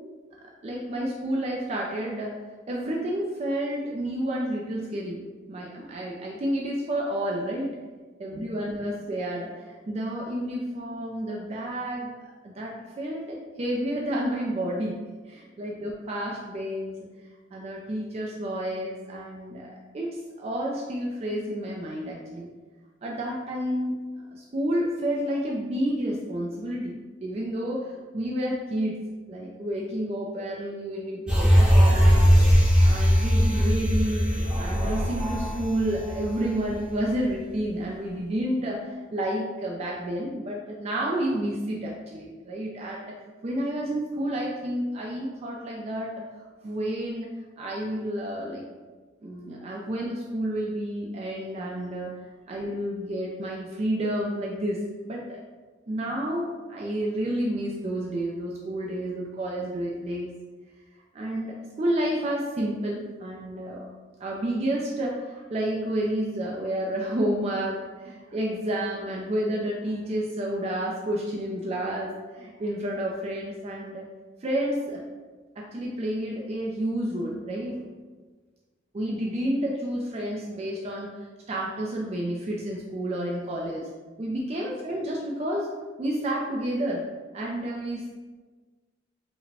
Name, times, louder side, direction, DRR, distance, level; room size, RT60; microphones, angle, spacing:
voice 1, 0.6-2.4 2.7-5.2 5.5-7.8 8.2-15.0 15.3-17.0 17.5-22.5 23.0-24.0 24.4-27.9 28.1-29.0 29.3-32.3 32.5-43.2 43.4-46.2 46.6-48.6 49.2-52.1 52.5-55.4 55.9-60.3 61.1-63.9 64.2-74.1 74.4-75.0 75.6-77.9 78.9-81.1 81.5-83.9 84.2-85.7 86.0-87.0 87.3-88.1, right 1 dB, 35° right, -2 dB, 0.3 m, -30 dB
sound 1, 31.3-36.9 37.3-37.4, equal, 5° right, 0.7 m, -20 dB
4.7 x 2.1 x 3.3 m, 1.4 s
head